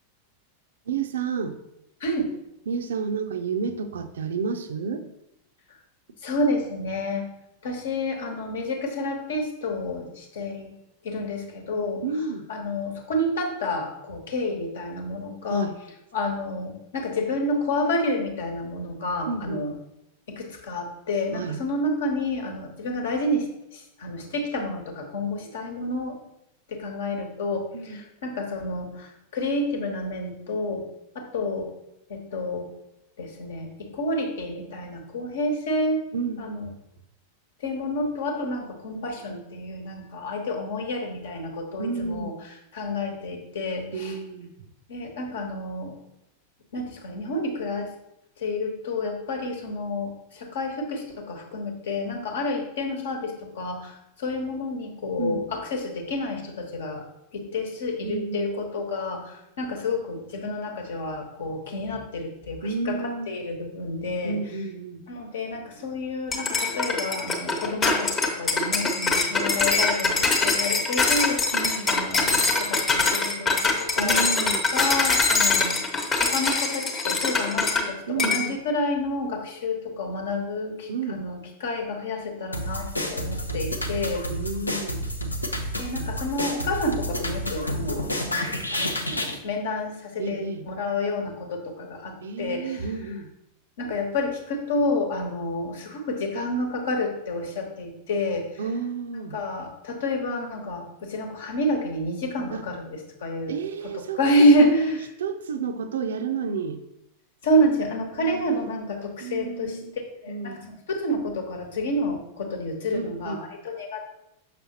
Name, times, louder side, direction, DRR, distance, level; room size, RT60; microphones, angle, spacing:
voice 1, 0.9-1.6 2.7-5.0 12.0-12.5 15.5-15.8 19.3-19.7 21.3-21.6 27.7-28.0 36.1-36.8 41.8-42.4 43.9-44.7 55.2-55.5 58.0-58.5 62.6-63.3 64.2-65.1 71.5-71.9 74.0-74.7 78.1-78.6 80.9-81.2 84.3-85.1 90.2-90.7 92.2-93.3 98.6-99.4 102.5-102.7 103.5-106.8 108.2-108.8 109.2-109.9 110.3-110.6 112.9-113.5, right 4 dB, 65° right, 9 dB, 0.5 m, -31 dB
voice 2, 2.0-2.4 6.2-7.3 7.6-10.7 11.0-12.0 12.5-15.7 16.1-19.7 20.3-26.2 26.7-30.8 31.1-31.7 32.1-32.7 33.2-36.1 36.4-36.7 37.6-42.3 42.7-44.2 44.9-46.0 46.7-47.9 48.4-57.0 57.3-64.4 65.1-71.5 71.9-74.3 74.7-75.8 76.2-84.3 85.8-92.7 93.8-98.5 99.3-102.8 103.2-103.6 104.2-104.9 107.4-109.8 110.2-110.6 110.9-113.4 113.6-114.1, left 1 dB, 60° left, 3 dB, 1.1 m, -29 dB
sound 1, 66.3-77.9 78.2-78.5, left 3 dB, 25° left, 1.0 m, -23 dB
sound 2, 82.5-89.4, equal, 85° left, 0.6 m, -30 dB
6.7 x 5.9 x 2.9 m, 0.83 s
figure-of-eight pair, 90°, 0 cm